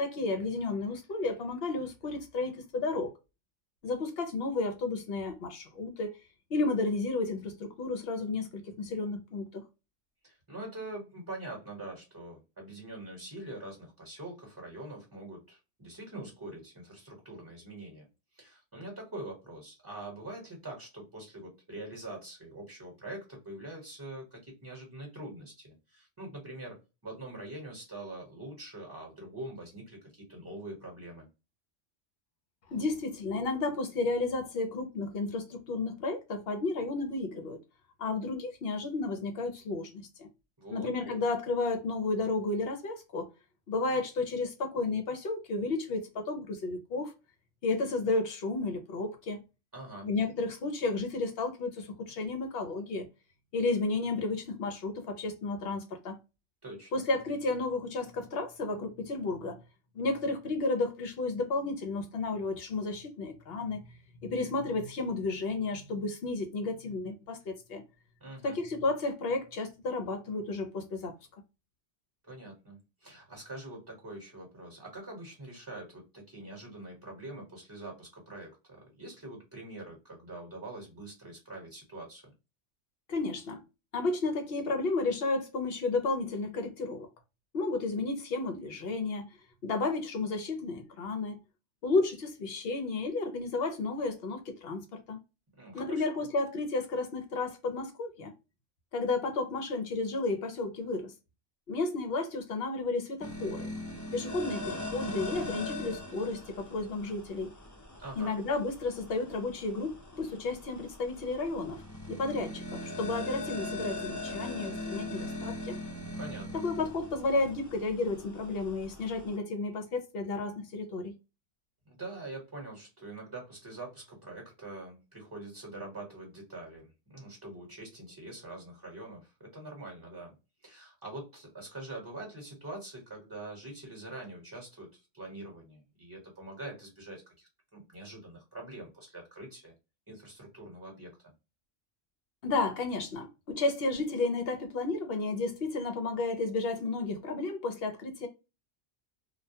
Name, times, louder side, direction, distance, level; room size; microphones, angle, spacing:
voice 1, 0.0-3.1 3.8-6.1 6.5-9.6 32.7-37.6 38.0-40.3 40.7-43.3 43.7-47.1 47.6-49.4 50.0-53.1 53.5-56.2 56.9-59.6 59.9-63.8 64.2-67.8 68.4-71.1 83.1-83.6 83.9-87.1 87.5-89.3 89.6-91.4 91.8-95.2 95.7-98.3 98.9-101.1 101.7-103.7 104.1-107.5 108.2-111.8 112.1-115.8 116.6-121.2 142.4-148.3, left 3 dB, 60° left, 0.8 m, -32 dB
voice 2, 10.2-18.1 18.3-26.8 27.0-31.3 40.6-41.2 49.7-50.1 56.6-57.0 68.2-68.6 72.2-82.3 95.5-96.2 108.0-108.3 116.2-116.6 121.8-130.4 130.6-139.7 140.1-141.3, right 2 dB, 20° right, 1.0 m, -44 dB
sound 1, 103.2-119.4, left 1 dB, 25° left, 0.4 m, -40 dB
2.3 x 2.2 x 2.7 m
omnidirectional pair, 1.2 m